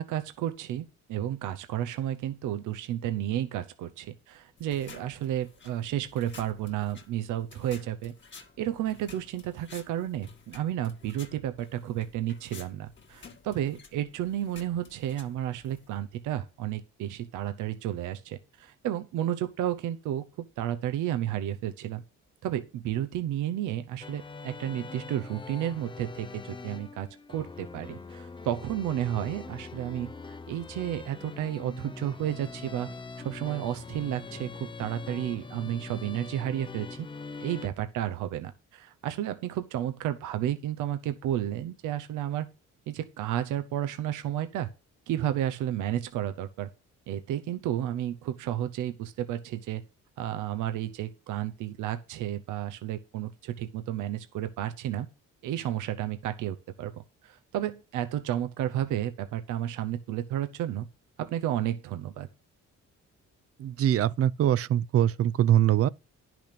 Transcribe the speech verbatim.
কাজ করছি এবং কাজ করার সময় কিন্তু দুশ্চিন্তা নিয়েই কাজ করছি। যে আসলে আ শেষ করে পারবো না, মিস আউট হয়ে যাবে। এরকম একটা দুশ্চিন্তা থাকার কারণে আমি না বিরতি ব্যাপারটা খুব একটা নিচ্ছিলাম না। তবে এর জন্যই মনে হচ্ছে আমার আসলে ক্লান্তিটা অনেক বেশি তাড়াতাড়ি চলে আসছে এবং মনোযোগটাও কিন্তু খুব তাড়াতাড়িই আমি হারিয়ে ফেলছিলাম। তবে বিরতি নিয়ে, নিয়ে আসলে একটা নির্দিষ্ট রুটিনের মধ্যে থেকে যদি আমি কাজ করতে পারি, তখন মনে হয় আসলে আমি এই যে এতটাই অধৈর্য হয়ে যাচ্ছি বা সবসময় অস্থির লাগছে, খুব তাড়াতাড়ি আমি সব এনার্জি হারিয়ে ফেলছি, এই ব্যাপারটা আর হবে না। আসলে আপনি খুব চমৎকারভাবেই কিন্তু আমাকে বললেন যে আসলে আমার এই যে কাজ আর পড়াশোনার সময়টা কিভাবে আসলে ম্যানেজ করা দরকার। এতে কিন্তু আমি খুব সহজেই বুঝতে পারছি যে আ আমার এই যে ক্লান্তি লাগছে বা আসলে কোনো কিছু ঠিকমতো ম্যানেজ করে পারছি না, এই সমস্যাটা আমি কাটিয়ে উঠতে পারবো। তবে এত চমৎকারভাবে ব্যাপারটা আমার সামনে তুলে ধরার জন্য আপনাকে অনেক ধন্যবাদ। জি, আপনাকেও অসংখ্য, অসংখ্য ধন্যবাদ।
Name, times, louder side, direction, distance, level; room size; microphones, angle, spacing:
voice 1, 0.0-8.1 8.6-22.0 22.4-32.9 33.2-37.1 37.4-42.5 42.9-44.7 45.1-46.7 47.1-49.8 50.2-55.1 55.4-60.9 61.2-62.3, right 11 dB, 90° right, 0.8 m, -32 dB
sound 1, 4.6-16.0, left 5 dB, 40° left, 1.7 m, -52 dB
sound 2, 24.0-37.7, left 4 dB, 15° left, 0.5 m, -43 dB
voice 2, 63.6-65.9, right 11 dB, 50° right, 0.5 m, -23 dB
10.5 x 6.1 x 5.1 m
cardioid pair, 90°, 30 cm